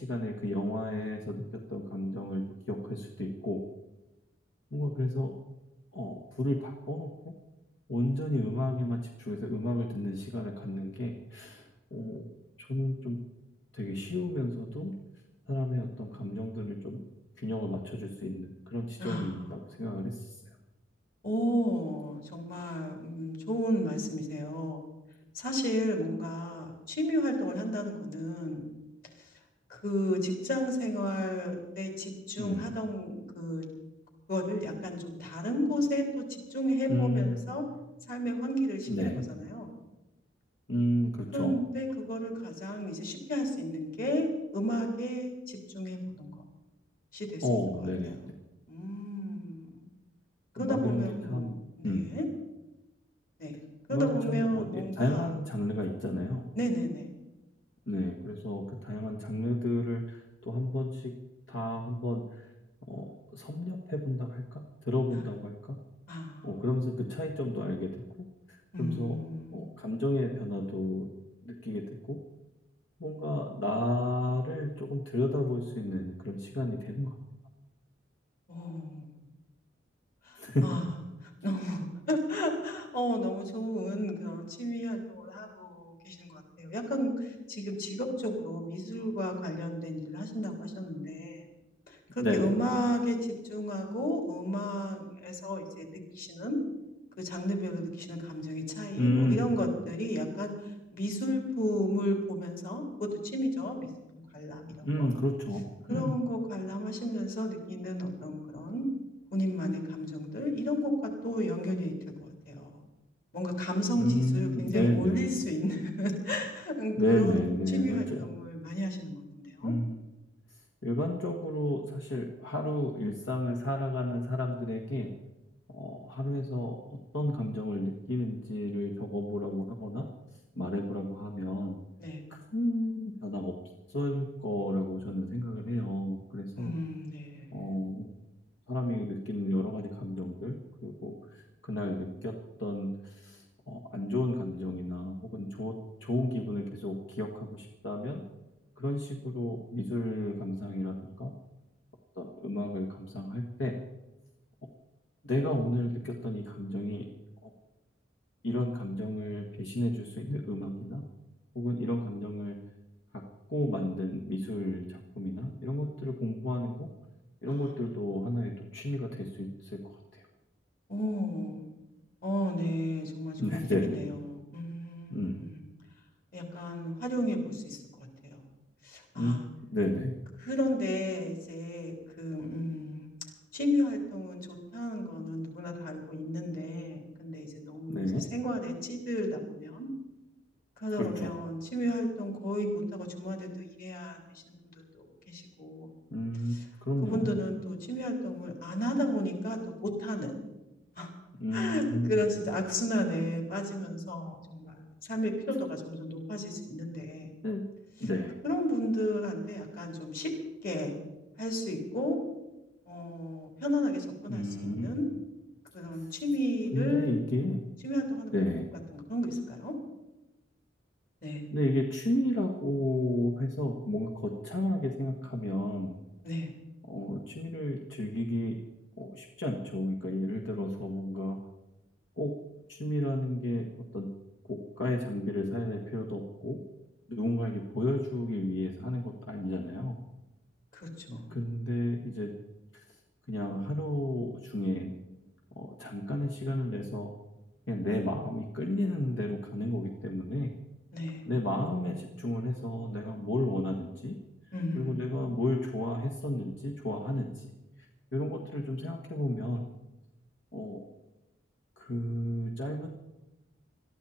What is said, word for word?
시간에 그 영화에서 느꼈던 감정을 기억할 수도 있고 뭔가 그래서 어 불을 다 꺼 놓고 온전히 음악에만 집중해서 음악을 듣는 시간을 갖는 게 어 저는 좀 되게 쉬우면서도 사람의 어떤 감정들을 좀 균형을 맞춰줄 수 있는 그런 지점이 있다고 생각을 했었어요. 오 정말 음 좋은 말씀이세요. 사실 뭔가 취미 활동을 한다는 거는 그 직장 생활에 네. 집중하던 그 그거를 약간 좀 다른 곳에 또 집중해 보면서 음. 삶의 환기를 시키는 네. 거잖아요. 음 그렇죠. 그런데 그거를 가장 이제 쉽게 할 수 있는 게 음악에 집중해 보는 것이 될 수 있을 것 어 같아요. 네네네. 음. 그러다 음악이란 게 참 보면 음. 네. 네. 그러다 음악이 참 어 보면 예 다양한 뭔가 장르가 있잖아요. 네네네. 네. 그래서 그 다양한 장르들을 또 한 번씩 다 한번 어 섭렵해 본다고 할까? 들어본다고 할까? 어 아. 그러면서 그 차이점도 알게 되고 그러면서 어 음. 감정의 변화도 느끼게 되고 뭔가 나를 쪼금 들여다볼 수 있는 그런 시간이 되는 것 같아요. 어. 아 너무 어 너무 좋은 그런 취미 활동을 하고 계신 것 같아요. 약간 지금 직업적으로 미술과 관련된 일을 하신다고 하셨는데 그렇게 네네. 음악에 집중하고 음악에서 이제 느끼시는 그 장르별로 느끼시는 감정의 차이 뭐 이런 음. 것들이 약간 미술품을 보면서 그것도 취미죠. 미술품 관람 이런 거. 음 그렇죠. 그런 거 음. 관람하시면서 느끼는 어떤 그런 본인만의 감정들 이런 것과 또 연결이 될 것 같아요. 뭔가 감성 지수를 음 굉장히 올릴 네네. 수 있는 그런 네네네. 취미 맞아요. 활동을 많이 하시는 것 같은데요. 음. 일반적으로 사실 하루 일상을 살아가는 사람들에게 어 하루에서 어떤 감정을 느끼는지를 적어 보라고 하거나 말해 보라고 하면 네. 큰 변화가 없을 거라고 저는 생각을 해요. 그래서 음 네. 어 사람이 느끼는 여러 가지 감정들 그리고 그날 느꼈던 어 안 좋은 감정이나 혹은 좋 좋은 기분을 계속 기억하고 싶다면 그런 식으로 미술 감상이라든가 어떤 음악을 감상할 때 어 '내가 오늘 느꼈던 이 감정이 어 이런 감정을 대신해 줄 수 있는 음악이나 혹은 이런 감정을 갖고 만든 미술 작품이나 이런 것들을 공부하는 거 이런 아. 것들도 하나의 또 취미가 될 수 있을 것 같아요.' 어. 어 네. 정말 좋은 네네. 팁이네요. 음. 음. 약간 활용해 볼 수 있을 것 같아요. 아 음 네네. 그런데 이제 그 음 취미 활동은 좋다는 거는 누구나 다 알고 있는데 근데 이제 너무 이제 네. 생활에 찌들다 보면 그러다 그렇죠. 보면 취미 활동 거의 못하고 주말에도 일해야 되시는 분들도 계시고 음 그분들은 그럼요. 또 취미 활동을 안 하다 보니까 또 못하는 그런 음. 진짜 악순환에 빠지면서 정말 삶의 피로도가 점점 높아질 수 있는데 음 네. 그런 분들한테 약간 좀 쉽게 할 수 있고 어 편안하게 접근할 수 있는 음. 그런 근데 취미를 이게 취미 활동하는 방법 네. 같은 거 그런 거 있을까요? 네. 근데 이게 취미라고 해서 뭔가 거창하게 생각하면 네. 어 취미를 즐기기 어 쉽지 않죠. 그러니까 예를 들어서 뭔가 꼭 취미라는 게 어떤 고가의 장비를 사야 될 필요도 없고 누군가에게 보여주기 위해서 하는 것도 아니잖아요. 그렇죠. 근데 이제 그냥 하루 중에 어 잠깐의 시간을 내서 그냥 내 마음이 끌리는 대로 가는 거기 때문에 네. 내 마음에 집중을 해서 내가 뭘 원하는지 그리고 음. 내가 뭘 좋아했었는지 좋아하는지 요런 것들을 좀 생각해 보면 어 그 짧은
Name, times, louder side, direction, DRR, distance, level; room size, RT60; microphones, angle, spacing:
voice 1, 0.0-1.4 1.7-3.6 4.7-5.3 5.9-7.3 7.9-12.3 12.6-13.2 13.7-14.9 15.5-17.0 17.4-20.4 32.4-32.7 36.9-37.4 38.9-39.2 40.7-41.5 47.4-48.2 50.6-51.6 51.8-52.0 53.9-56.4 57.9-61.1 61.5-62.5 62.9-65.8 66.4-68.0 68.5-69.2 69.5-71.1 71.4-71.8 72.1-72.2 73.0-77.1 80.4-80.8 92.2-92.5 99.0-99.4 104.8-105.6 105.9-106.1 113.9-115.3 116.9-118.2 119.6-120.0 120.8-125.1 125.7-126.8 127.1-130.1 130.5-131.8 132.5-133.5 133.9-136.7 137.5-138.1 138.7-140.6 140.8-142.3 142.6-145.7 146.0-148.2 148.8-151.3 152.1-153.8 155.2-157.1 157.4-157.5 158.4-161.0 161.5-162.6 163.1-163.2 163.5-166.9 167.4-170.2 173.4-174.0 175.1-175.4 179.1-180.1 187.9-188.3 191.0-191.3 196.1-197.3 201.4-202.2 207.4-207.6 208.0-208.4 214.3-214.9 216.7-217.6 218.3-218.7 221.5-226.0 226.9-228.6 229.0-231.4 232.2-232.3 232.7-233.7 233.9-234.1 234.5-236.6 237.1-240.0 241.1-242.3 243.3-244.9 245.5-247.1 247.7-250.5 251.3-254.2 254.7-257.5 258.1-259.7 260.5-260.8 261.8-262.9, left 1 dB, 80° left, 1 dB, 1.7 m, -32 dB
voice 2, 19.0-19.3 21.2-24.8 25.3-28.6 29.7-33.7 34.3-37.6 38.1-39.7 41.3-46.4 47.1-47.4 48.0-48.1 48.7-49.9 50.6-51.5 51.8-52.2 53.4-53.5 53.9-55.3 56.6-57.1 65.1-65.2 66.1-66.6 68.7-69.7 78.5-79.2 80.3-81.0 81.4-91.5 91.9-93.2 93.5-95.9 96.1-96.6 97.2-100.5 100.9-103.9 104.3-105.1 105.9-108.9 109.3-110.9 111.2-111.9 112.5-112.8 113.3-119.7 132.0-132.2 136.6-137.5 167.5-167.8 170.9-171.7 172.2-175.6 176.3-178.4 178.8-179.5 180.4-183.1 183.5-189.9 190.8-195.9 196.5-196.6 197.0-200.3 201.0-201.1 201.5-204.7 205.1-207.3 208.4-210.3 210.6-210.9 211.4-212.2 212.9-215.1 215.7-217.1 217.8-218.3 218.9-219.7 221.2-221.5 226.2-226.5 240.7-241.4 250.9-251.3 254.5-255.2, equal, 50° left, 2 dB, 3.7 m, -33 dB
21.0 x 14.0 x 4.4 m, 0.97 s
head